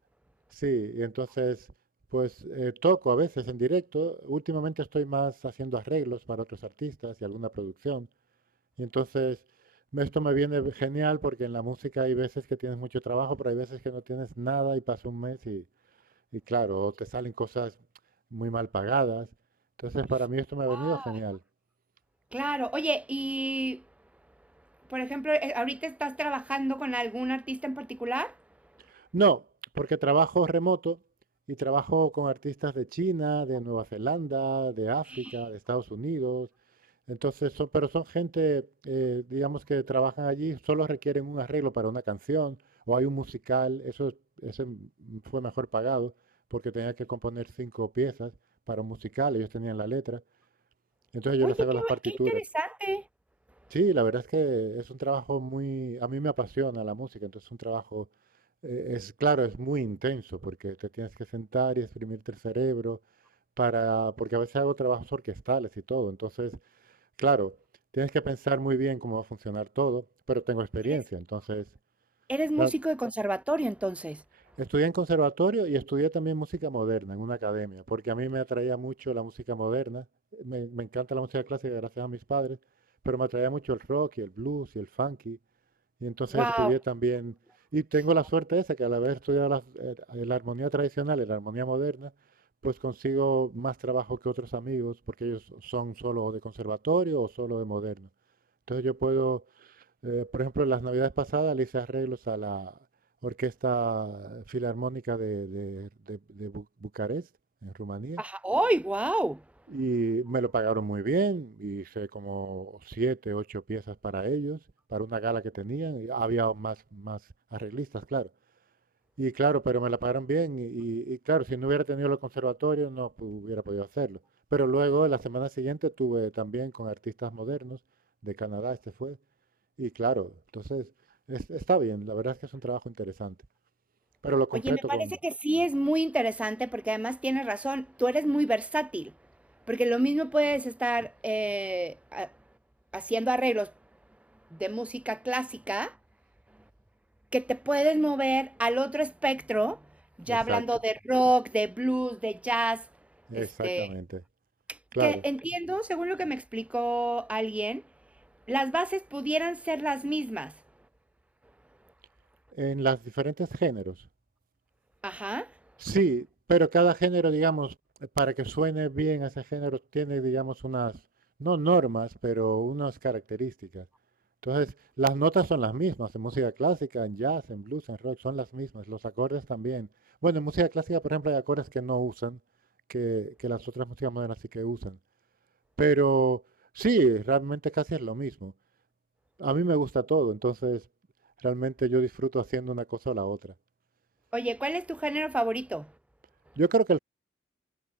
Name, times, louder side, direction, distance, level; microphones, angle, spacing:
voice 1, 0.6-1.6 2.1-6.5 6.8-8.1 8.8-9.4 9.9-15.6 16.3-17.7 18.3-19.3 19.8-21.4 29.1-29.4 29.8-31.0 31.5-36.5 37.1-42.6 42.9-44.1 44.4-46.1 46.5-48.3 48.7-50.2 51.1-52.4 53.7-57.3 57.6-58.0 58.6-63.0 63.6-66.6 67.2-67.6 67.9-71.6 72.6-72.7 74.6-80.0 80.3-82.6 83.1-85.4 86.0-87.3 87.7-92.1 92.6-98.1 98.7-99.4 100.0-102.7 103.2-107.3 107.6-108.2 109.7-114.6 114.9-117.2 117.5-118.3 119.2-124.2 124.5-127.0 127.2-127.8 128.2-129.2 129.8-130.9 131.3-133.3 134.2-135.1 150.3-150.6 153.3-154.2 154.9-155.2 162.6-163.9 165.8-167.7 168.2-170.9 171.4-173.8 174.4-179.9 180.2-182.4 182.9-185.0 185.8-186.4 186.8-188.5 189.4-190.8 191.4-193.5 196.6-197.0, right 4 dB, 50° right, 0.6 m, -28 dB
voice 2, 20.7-21.1 22.3-23.8 24.9-28.3 35.1-35.4 51.4-53.0 70.9-71.0 72.3-74.2 86.3-86.7 108.2-109.4 134.5-139.1 139.7-142.3 142.9-143.7 144.5-146.0 147.3-149.8 150.2-152.9 153.3-153.9 154.7-157.8 158.5-160.5 165.0-165.5 194.3-195.9, right 1 dB, 5° right, 0.3 m, -29 dB
head